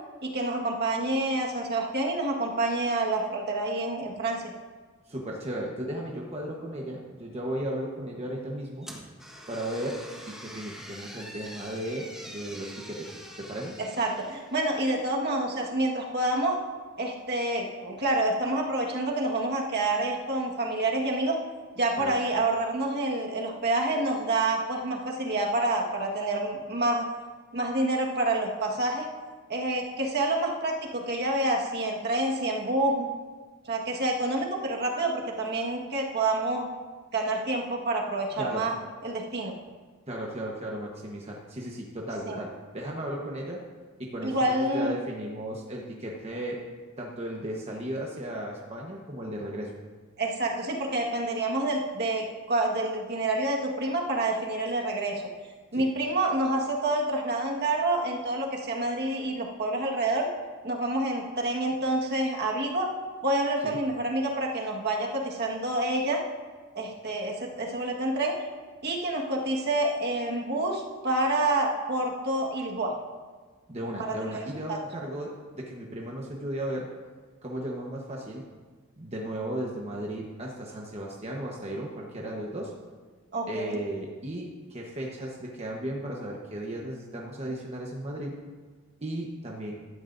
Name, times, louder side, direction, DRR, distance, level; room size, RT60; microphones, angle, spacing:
voice 1, 0.2-4.4 13.8-16.5 17.0-21.4 21.7-27.1 27.5-29.1 29.5-33.1 33.7-36.7 37.1-38.7 39.0-39.5 42.2-42.4 44.2-44.9 50.2-55.2 55.7-60.3 60.6-62.9 63.2-66.2 66.7-68.3 68.8-72.9 74.0-74.8 83.3-83.8, right 2 dB, 50° right, -1 dB, 1.6 m, -28 dB
voice 2, 5.1-8.9 9.5-10.0 10.3-13.8 22.0-22.1 38.4-38.7 40.1-43.6 44.0-46.6 47.0-49.7 55.7-55.8 63.6-63.8 73.7-76.9 77.4-78.4 79.0-82.7 83.5-88.4 89.0-89.8, right 1 dB, 30° right, -2 dB, 1.2 m, -35 dB
sound 1, 8.8-15.0, equal, ahead, 1.4 m, -45 dB
16.0 x 12.5 x 2.7 m, 1.5 s
head